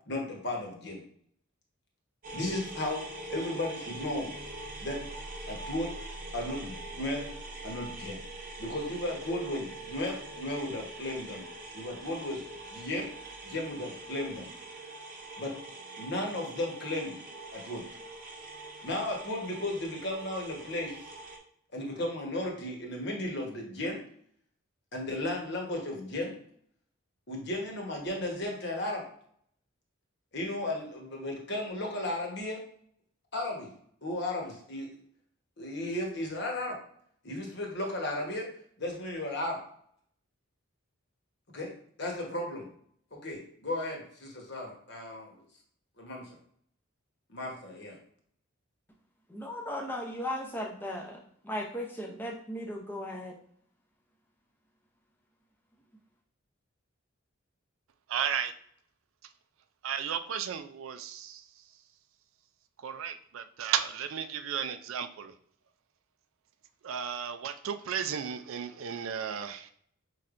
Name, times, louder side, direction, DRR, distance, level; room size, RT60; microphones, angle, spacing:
voice 1, 0.1-1.0 2.3-3.0 3.3-4.3 4.8-5.0 5.5-5.9 6.3-7.3 7.6-8.2 8.6-11.4 11.7-12.4 12.7-13.1 13.4-14.5 15.4-15.5 16.0-17.2 17.5-17.8 18.8-21.0 21.7-24.0 24.9-26.4 27.3-29.0 30.3-32.6 33.3-33.7 34.0-34.9 35.6-36.8 37.2-38.5 38.8-39.6 41.5-41.7 42.0-42.7 43.1-45.3 46.0-46.3 47.3-48.0, left 1 dB, 50° left, 0 dB, 1.1 m, -34 dB
sound 1, 2.2-21.4, right 2 dB, 40° right, 0.7 m, -43 dB
voice 2, 49.3-51.2 51.4-53.3, left 1 dB, 10° left, -1 dB, 0.5 m, -36 dB
voice 3, 58.1-58.5 59.8-61.4 62.8-65.3 66.8-69.7, right 8 dB, 70° right, 9 dB, 0.4 m, -34 dB
5.6 x 3.2 x 2.5 m, 0.62 s
head